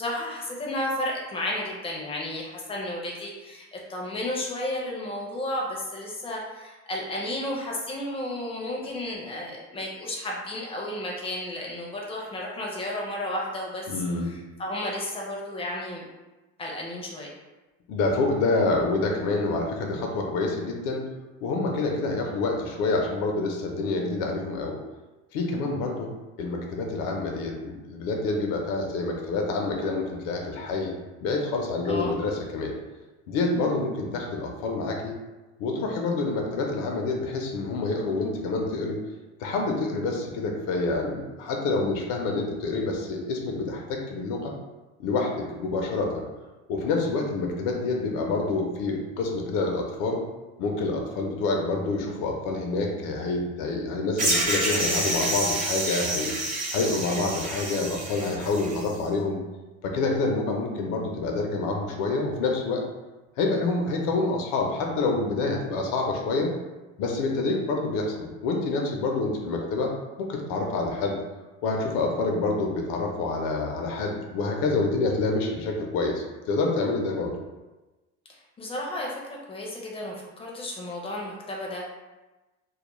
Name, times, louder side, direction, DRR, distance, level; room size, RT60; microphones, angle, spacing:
voice 1, 0.0-16.0 16.6-17.3 31.9-32.2 78.6-81.9, left 1 dB, 20° left, -2 dB, 0.4 m, -33 dB
voice 2, 13.9-14.4 17.9-21.1 21.4-24.8 25.3-26.1 26.4-30.9 31.2-32.7 33.3-35.1 35.6-39.0 39.4-44.5 45.0-46.3 46.7-50.2 50.6-56.3 56.7-59.4 59.8-62.8 63.4-66.5 67.0-71.2 71.6-77.3, left 3 dB, 75° left, 1 dB, 0.6 m, -27 dB
sound 1, 54.2-58.9, right 1 dB, 25° right, 0.6 m, -28 dB
2.3 x 2.0 x 3.0 m, 1.1 s
cardioid pair, 140°, 31 cm